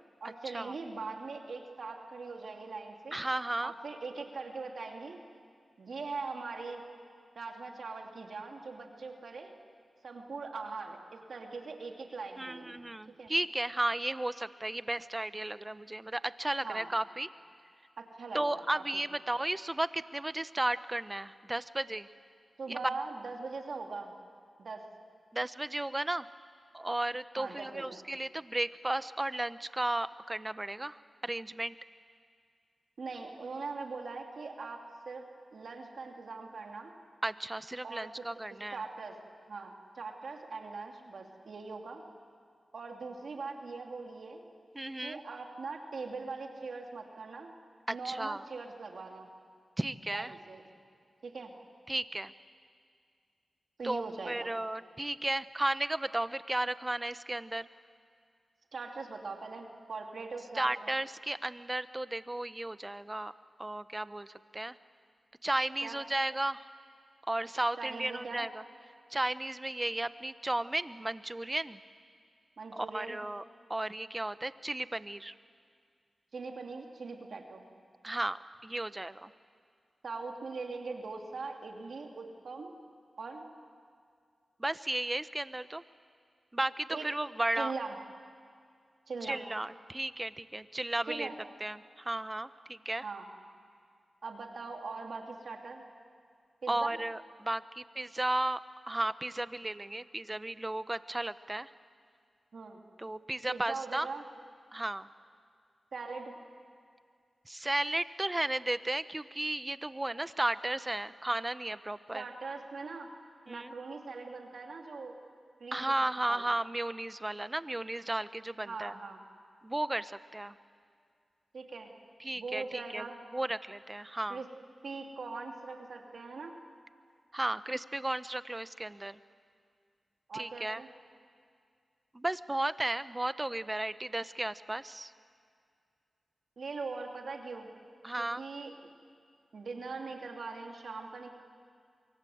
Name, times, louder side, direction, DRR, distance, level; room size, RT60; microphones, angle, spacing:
voice 1, 0.2-3.2 3.6-5.2 5.8-6.8 7.3-9.5 10.0-12.8 13.2-13.3 16.6-16.9 18.0-19.0 22.6-24.2 24.6-24.9 27.4-28.0 33.0-36.9 37.8-38.3 38.7-39.2 39.5-42.0 42.7-44.4 45.0-47.5 47.9-49.3 50.1-50.6 51.2-51.5 53.8-54.5 58.7-60.7 65.8-66.0 67.8-68.5 72.6-73.2 76.3-77.6 80.0-82.7 83.2-83.5 86.9-87.1 87.6-88.0 89.1-89.4 91.1-91.3 93.0-93.2 94.2-95.9 96.6-97.0 102.5-102.8 103.5-104.2 105.9-106.4 112.1-113.1 113.5-115.2 115.6-116.4 118.7-119.2 121.5-121.9 122.3-123.2 124.3-124.5 124.8-126.5 130.3-130.9 136.6-137.7 138.2-138.7 139.5-141.3, right 4 dB, 75° right, 2 dB, 2.8 m, -41 dB
voice 2, 3.1-3.7 12.4-17.3 18.3-22.1 22.7-22.8 25.3-26.3 26.7-31.0 31.2-31.7 37.2-38.8 44.7-45.2 47.9-48.4 49.8-50.3 51.9-52.3 53.8-57.7 60.5-63.3 63.6-64.7 65.4-66.6 67.3-68.6 69.1-71.8 72.7-73.4 73.7-75.3 78.0-79.3 84.6-85.8 86.5-87.7 89.2-91.3 91.6-93.1 96.7-98.6 98.9-101.7 103.0-104.1 104.7-105.1 107.5-112.2 113.5-113.7 115.7-119.0 119.6-120.5 122.2-123.1 123.3-124.4 127.3-129.2 130.3-130.8 132.1-135.1 138.0-138.4, right 1 dB, 25° right, 14 dB, 0.9 m, -34 dB
25.0 x 23.5 x 8.0 m, 2.2 s
cardioid pair, 45°, 0 cm